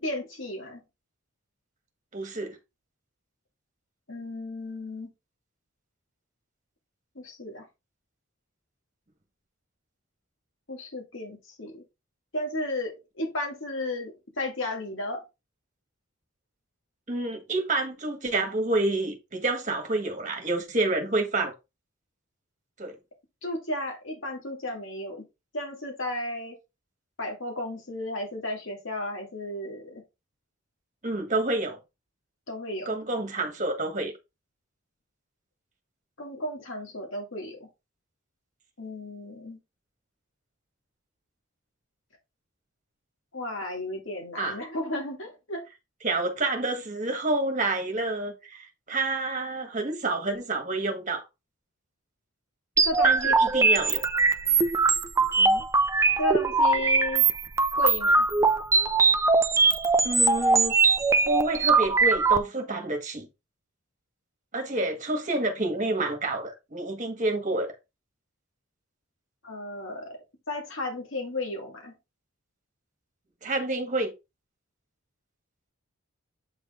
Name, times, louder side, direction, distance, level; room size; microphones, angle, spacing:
voice 1, 0.0-0.8 4.1-5.1 7.2-7.7 10.7-11.8 12.3-15.2 23.4-25.2 25.5-26.5 27.2-30.0 32.5-32.9 36.2-37.6 38.8-39.6 43.3-45.6 52.8-53.3 55.4-55.6 56.2-57.3 57.8-58.3 69.4-70.2 70.5-71.9, left 1 dB, 60° left, 2.3 m, -33 dB
voice 2, 2.1-2.6 17.1-21.5 22.8-23.0 31.0-31.8 32.8-34.1 44.4-44.6 46.0-51.2 53.0-54.0 60.0-60.8 61.2-63.3 64.5-67.7 73.4-74.1, right 2 dB, 35° right, 1.5 m, -28 dB
sound 1, 52.8-62.4, right 4 dB, 15° right, 0.4 m, -21 dB
8.0 x 3.6 x 3.6 m
head